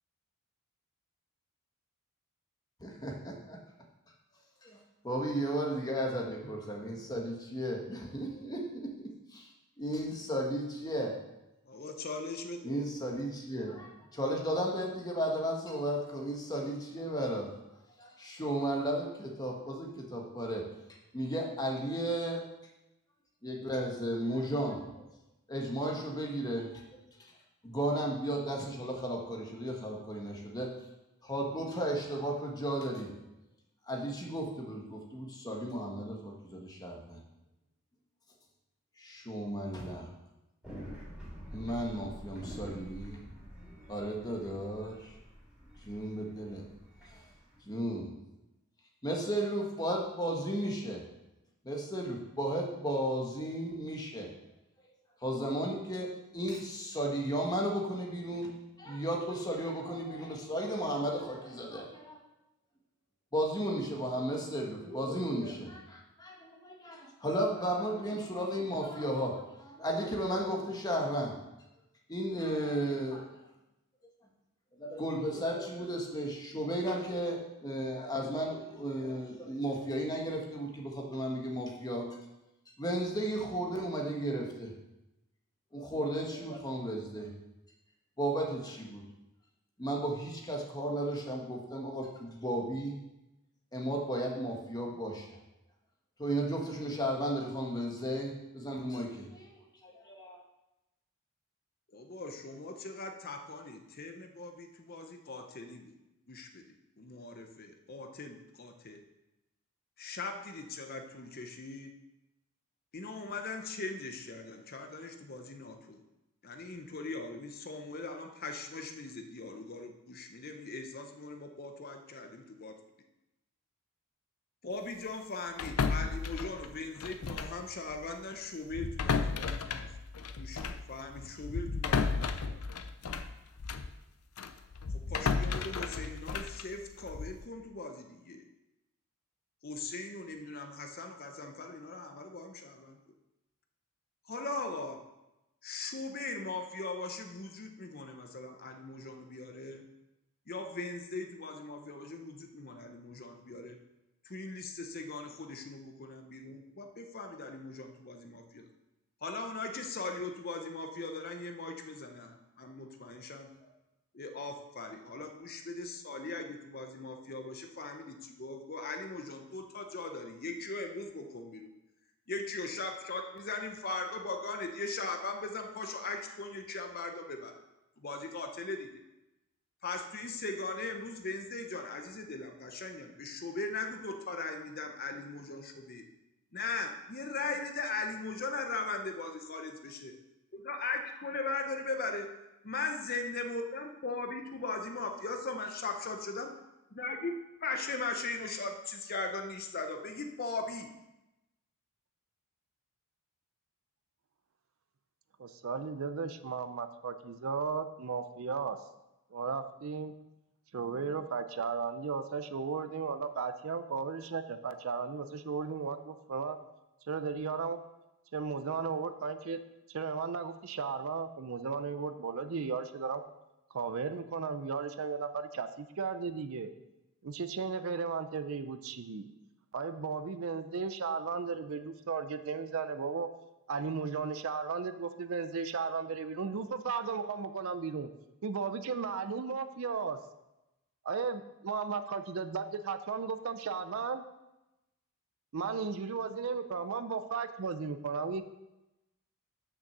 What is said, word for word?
بابی یه بار دیگه ازت بپرسم این سالی چیه؟ این سالی چیه؟ آقا چالش بده. این سالی چیه؟ چالش دادم بهم دیگه بعد من صحبت کن. این سالی چیه برات؟ شومنلب کتاب باز کتاب پاره میگه علی یک لحظه موژان اجماعش رو بگیره، گانم بیاد دستش، حالا خرابکاری شده یا خرابکاری نشده، تا دو تا اشتباه رو جا داری. علی چی گفته بود؟ گفته بود سالی محمد خاکیزاده شهروند. شومنلب من مافیام سالی؟ آره داداش، جون به دلت، جون. مثل لوف باید بازی میشه، مثل لوف باید بازی میشه تا زمانی که این سالی یا منو بکنه بیرون یا تو سالی رو بکنی بیرون به ساید محمد خاکیزاده. بازیمون میشه با هم، مثل لوف بازیمون میشه. حالا برمون بیایم سراغ این مافیاها. علی که به من گفته شهروند، این گلپسر چی بود اسمش؟ شوبیرم که از من مافیایی نگرفته بود که بخواد به من بگه مافیا. ونزده یه خورده اومده گرفته. اون خورده چی بود خانم ونزده؟ بابت چی بود؟ من با هیچ کس کار نداشتم، گفتم آقا تو بابی عماد باید مافیا باشه. تو اینا جفتشون شهروند داری خانم ونزده؟ بزن رو مایکت. بابا شما چقدر تپانی. ترن بابی تو بازی قاتلی بود، گوش بدید. معارفه قاتل بود، قاتل. شب دیدید چقدر طول کشید. اینا اومدن چنجش کردن، کردنش تو بازی ناتو. یعنی اینطوری ها. ببین ساموئل الان پشماش میریزه، دیالوگا رو گوش میده، می احساس میکنه ما با تو حک کردیم، تو بات بودیم. بابی جان فهمید علی موجان و ونزی با هم شهروندن، شوبر تو گوش فهمید شوبر تو خب پاشو بگو حسین ها رو سفت کاور کن تو بازی دیگه. حسین و نمیدونم حسن و قزنفر اینا رو همه رو با هم شهروند کن. حالا آقا شوبر مافیا باشه وجود میکنه مثلا علی موجان رو بیاره، یا ونزدی تو بازی مافیا باشه وجود میکنه علی موجان رو بیاره تو این لیست سگان خودشونو بکنن بیرون. باید بفهمید علی موجان تو بازی مافیاست. حالا اونایی که سالیو تو بازی مافیا دارن یه مایک بزنن، من مطمئنشم. آفرین. حالا گوش بده. سالی اگه تو بازی مافیا باشه فهمیدید چی گفت؟ گفت علی موجان دو تا جا داری، یکی رو امروز بکن بیرون، یکی رو شب شات میزنیم، فردا با گانت یه شهروند بزن، پاشو اکت کن، یکی هم بردا ببر. تو بازی قاتل دیگه. پس تو این سگانه امروز ونزدی جان عزیز دلم قشنگم به شوبر نگو دو تا رأی میدم علی موجان شوبر. نه، یه رأی بده علی موجان از روند بازی خارج بشه، خدا اکت کنه برداره ببره. من زنده مردم بابی تو بازی مافیاسا. من شب شاد شدم، نگید مشه مشه اینو شاد چیز کردن نیش زدا، بگید بابی. خب سالی داداش محمد خاکیزاد مافیاست. ما رفتیم شعبه رو فک شهروندی واسه شوردیم، حالا قطعی هم کاورش نکرد، فک شهروندی واسه شوردیم. اومد گفت به من چرا داری یارم چه موزه من آورد پایین، که چرا به من نگفتی شهروند؟ خب موزه من آورد بالا دیگه، یارشو دارم کاور میکنم، یارش هم یه نفر کثیف کرده دیگه. این چه چین غیر منطقی بود چیدی؟ آیا بابی ونزده شهروند داره به لوف تارگت نمیزنه؟ بابا علی مژان شهروندت گفته ونزده شهروند بره بیرون، لوف فردا میخوام بکنم بیرون. این بابی که معلوم مافیاست. آیا محمد خاکی داد بعد بهت حتما میگفتم شهروند؟ من اینجوری بازی نمیکنم، من با فکت بازی میکنم.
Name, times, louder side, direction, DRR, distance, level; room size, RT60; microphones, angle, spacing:
voice 1, 2.8-3.6 4.6-4.8 5.0-9.5 9.8-11.2 12.6-17.5 18.0-20.7 21.1-22.4 23.4-25.0 25.5-27.0 27.6-30.7 31.2-33.1 33.9-37.2 39.0-40.1 40.7-40.8 41.5-43.2 43.9-45.1 45.8-46.7 47.1-47.2 47.6-48.1 49.0-51.0 51.6-54.3 55.2-58.5 58.8-62.2 63.3-71.4 72.1-73.3 74.8-82.1 82.8-84.7 85.7-87.3 88.2-89.0 89.8-93.0 93.7-95.4 96.2-99.4 100.1-100.4, right 1 dB, 15° left, 0 dB, 1.4 m, -34 dB
voice 2, 11.7-12.9 101.9-106.0 106.3-106.6 107.0-109.0 110.0-111.9 112.9-116.0 116.4-122.7 124.6-129.9 130.4-132.6 135.1-138.4 139.6-143.0 144.3-145.0 145.6-149.8 150.5-153.8 154.2-158.7 159.2-163.5 164.1-171.7 172.3-177.1 178.0-179.0 179.8-186.0 186.5-190.1 190.5-192.3 192.6-196.5 197.0-197.3 197.6-200.9, left 3 dB, 45° left, 5 dB, 0.8 m, -39 dB
sound 1, 40.6-47.6, equal, 5° right, 3.5 m, -48 dB
sound 2, 125.6-127.6 127.9-128.1 128.7-133.9 134.4-137.4, left 5 dB, 80° left, 0.5 m, -34 dB
voice 3, 205.4-208.8 209.3-210.1 210.7-216.6 217.1-217.8 218.3-219.6 219.9-223.2 223.7-226.7 227.2-229.3 229.7-233.3 233.7-238.1 238.4-240.2 241.1-244.2 245.5-248.4, right 5 dB, 65° right, 11 dB, 0.5 m, -35 dB
6.4 x 6.1 x 6.7 m, 0.93 s
head